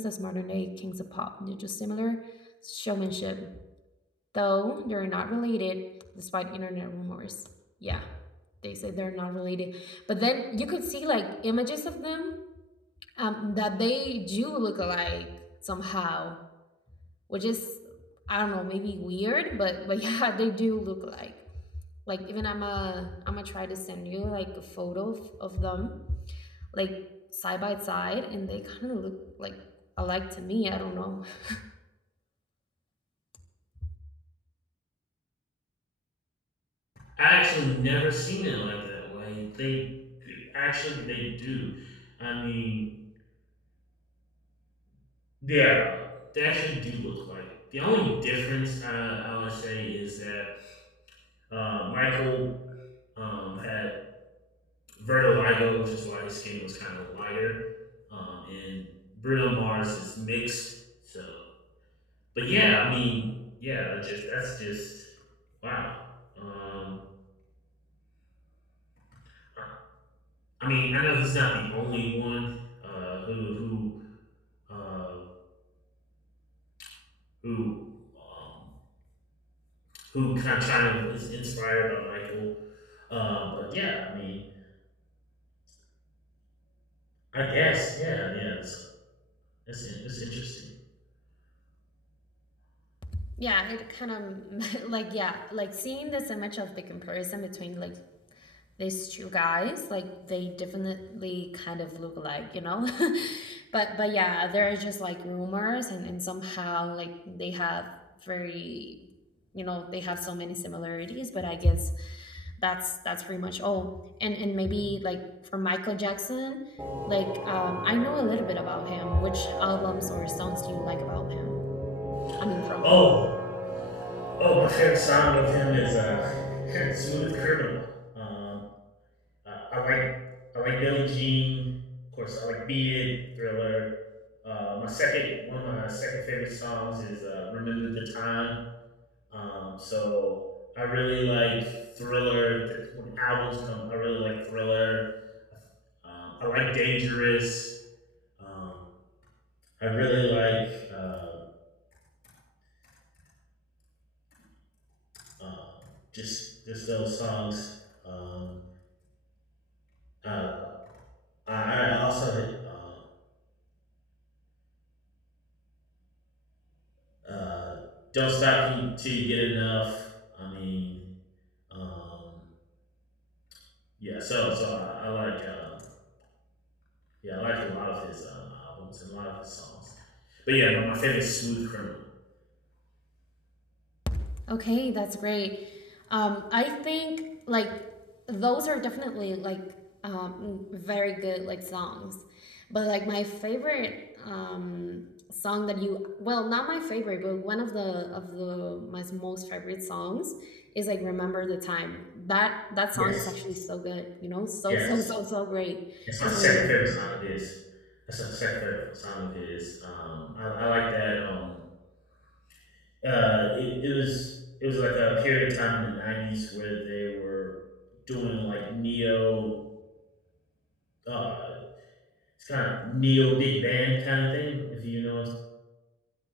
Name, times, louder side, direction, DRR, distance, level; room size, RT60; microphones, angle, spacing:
voice 1, 0.0-2.2 2.6-3.5 4.3-5.8 6.2-7.3 7.8-8.1 8.6-12.3 13.2-15.3 15.7-16.4 17.3-17.6 18.3-21.3 22.1-25.9 26.3-26.5 26.7-26.9 27.4-29.1 29.4-29.5 30.0-31.6 93.4-97.9 98.4-98.5 98.8-107.9 108.2-109.0 109.5-112.8 113.0-113.9 114.2-115.2 115.5-116.6 117.0-121.6 122.4-122.8 184.5-187.1 187.5-187.7 188.3-189.6 190.0-195.1 195.4-207.0, left 2 dB, 30° left, 7 dB, 1.7 m, -31 dB
voice 2, 37.2-39.9 40.2-42.9 45.4-46.0 46.3-47.5 47.7-50.7 51.5-52.5 53.2-53.9 55.0-57.6 58.1-58.9 59.2-60.6 61.1-61.4 62.4-63.3 63.6-65.0 65.6-65.9 66.4-67.0 69.5-69.7 70.6-73.9 74.7-75.2 77.4-77.8 78.1-78.5 80.1-82.5 82.9-84.4 87.3-88.8 89.7-90.7 114.8-114.9 122.2-122.6 122.8-123.3 124.4-127.9 128.1-128.6 129.4-130.1 130.5-131.8 132.1-133.9 134.4-138.6 139.3-140.4 140.7-145.0 146.0-147.7 148.4-148.8 149.8-151.4 155.4-155.7 156.1-156.4 156.7-157.7 158.0-158.6 160.2-160.7 161.5-163.0 167.2-167.8 168.1-170.0 170.3-171.0 171.7-172.4 174.0-175.7 177.2-179.9 180.5-182.0 203.0-203.3 204.7-205.0 206.1-207.5 208.1-211.6 213.0-214.3 214.6-217.5 218.1-219.6 221.1-221.6 222.5-225.3, left 1 dB, 60° left, -4 dB, 6.4 m, -28 dB
sound 1, 116.8-127.5, equal, 10° right, 6.2 m, -34 dB
25.5 x 19.5 x 2.3 m, 1.1 s
head